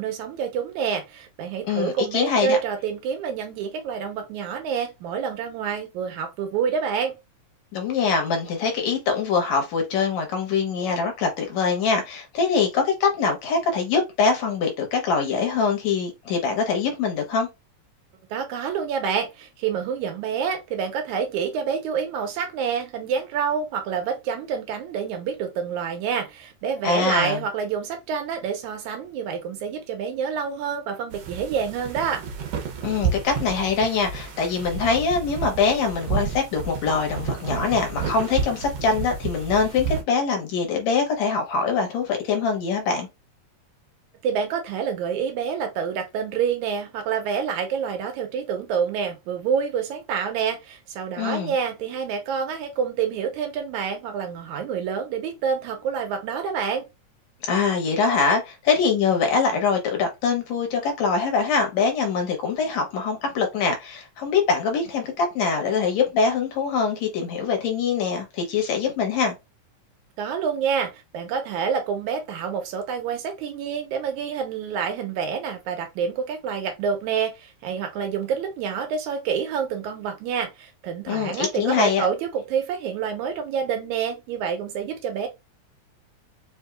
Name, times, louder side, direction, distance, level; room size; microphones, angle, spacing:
voice 1, 0.0-7.1 18.3-32.2 44.2-56.9 70.2-85.3, right 7 dB, 85° right, 2.3 m, -27 dB
voice 2, 1.7-2.6 7.7-17.5 26.8-27.4 32.8-43.1 51.2-51.5 57.4-69.4 81.1-82.1, left 5 dB, 70° left, 2.3 m, -23 dB
sound 1, 31.1-40.0, right 6 dB, 70° right, 1.7 m, -31 dB
5.2 x 2.8 x 2.4 m
omnidirectional pair, 3.4 m